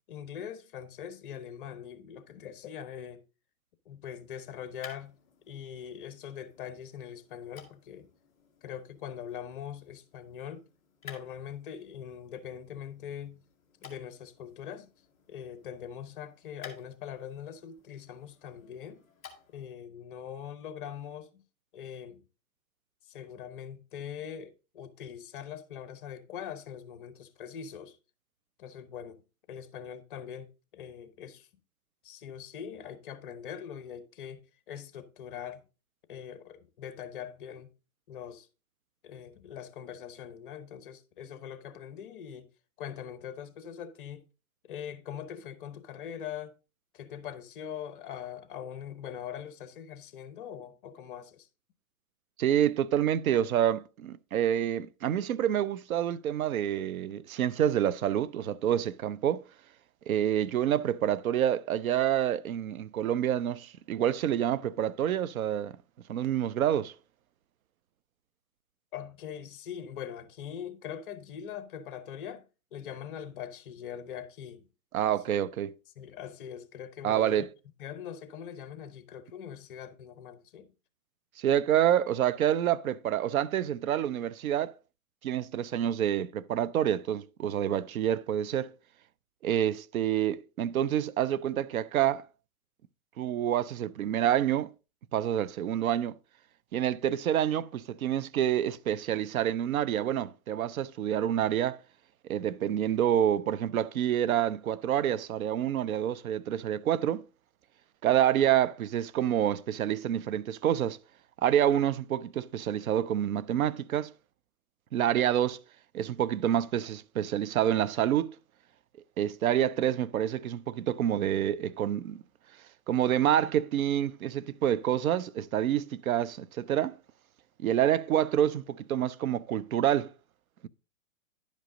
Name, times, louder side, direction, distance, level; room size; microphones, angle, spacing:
voice 1, 0.1-3.2 3.9-5.2 5.5-8.1 8.6-10.7 11.0-13.4 13.8-14.9 15.3-19.0 19.5-21.4 21.7-22.2 23.0-28.0 28.6-29.2 29.5-31.5 32.0-35.6 36.1-37.7 38.1-38.5 39.0-42.5 42.8-44.2 44.7-46.5 46.9-51.5 68.9-72.4 72.7-74.7 76.0-77.5 77.8-80.7, left 8 dB, 40° left, 0.9 m, -42 dB
sound 1, 4.1-19.7, left 7 dB, 5° left, 0.4 m, -55 dB
voice 2, 52.4-59.4 60.1-65.8 66.1-66.9 74.9-75.7 77.0-77.5 81.4-84.7 85.2-88.7 89.4-92.3 93.2-94.7 95.1-96.2 96.7-101.8 102.3-107.2 108.0-111.0 111.4-114.1 114.9-115.6 115.9-118.3 119.2-122.2 122.9-127.0 127.6-130.1 130.6-130.7, right 10 dB, 75° right, 0.6 m, -27 dB
10.5 x 5.2 x 3.8 m
hypercardioid pair, 145°, 42 cm